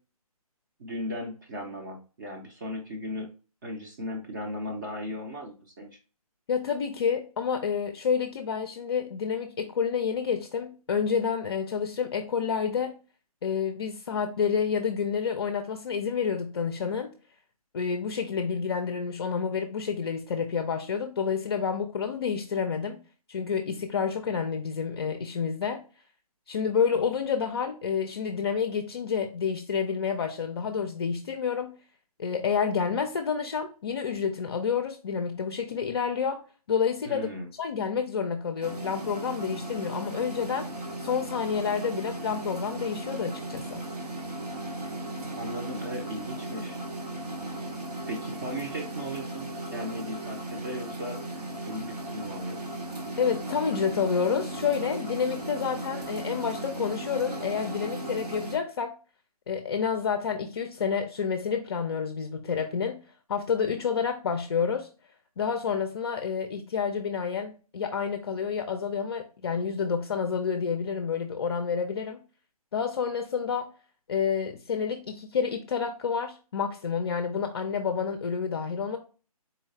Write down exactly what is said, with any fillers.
dünden planlaman. Yani bir sonraki günü öncesinden planlaman daha iyi olmaz mı senin için? Ya tabii ki ama e, şöyle ki ben şimdi dinamik ekolüne yeni geçtim. Önceden e, çalıştığım ekollerde e, biz saatleri ya da günleri oynatmasına izin veriyorduk danışanın. E, bu şekilde bilgilendirilmiş onamı verip bu şekilde biz terapiye başlıyorduk. Dolayısıyla ben bu kuralı değiştiremedim. Çünkü istikrar çok önemli bizim e, işimizde. Şimdi böyle olunca da hal, e, şimdi dinamiğe geçince değiştirebilmeye başladım. Daha doğrusu değiştirmiyorum. E, eğer gelmezse danışan yine ücretini alıyoruz. Dinamikte bu şekilde ilerliyor. Dolayısıyla da Hmm. danışan gelmek zorunda kalıyor. Plan program değiştirmiyor ama önceden son saniyelerde bile plan program değişiyordu açıkçası. Anladım. Evet, ilginçmiş. Peki tam ücret mi alıyorsun gelmediği takdirde, yoksa full bir kurum mu alıyorsun? Evet, tam ücret alıyoruz. Şöyle, dinamikte zaten e, en başta konuşuyoruz. Eğer dinamik terapi yapacaksak e, en az zaten iki üç sene sürmesini planlıyoruz biz bu terapinin. Haftada üç olarak başlıyoruz. Daha sonrasında e, ihtiyacı binaen ya aynı kalıyor ya azalıyor ama yani yüzde doksan azalıyor diyebilirim. Böyle bir oran verebilirim. Daha sonrasında e, senelik iki kere iptal hakkı var maksimum. Yani buna anne babanın ölümü dahil olmak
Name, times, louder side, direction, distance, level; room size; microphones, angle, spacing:
voice 1, 0.8-3.3 3.6-6.0 37.0-37.5 45.4-46.8 48.1-51.2 51.7-52.6, equal, 30° right, 0.6 m, -37 dB
voice 2, 6.5-13.0 13.4-17.1 17.7-23.0 23.3-25.8 26.5-31.7 32.2-36.4 36.7-37.3 37.6-40.7 41.0-43.8 53.2-58.9 59.5-63.0 63.3-64.9 65.4-72.2 72.7-73.7 74.1-79.0, left 6 dB, 40° left, 0.4 m, -29 dB
sound 1, 38.6-58.6, right 2 dB, 80° right, 1.1 m, -36 dB
4.0 x 3.1 x 2.8 m
figure-of-eight pair, 145°, 20 cm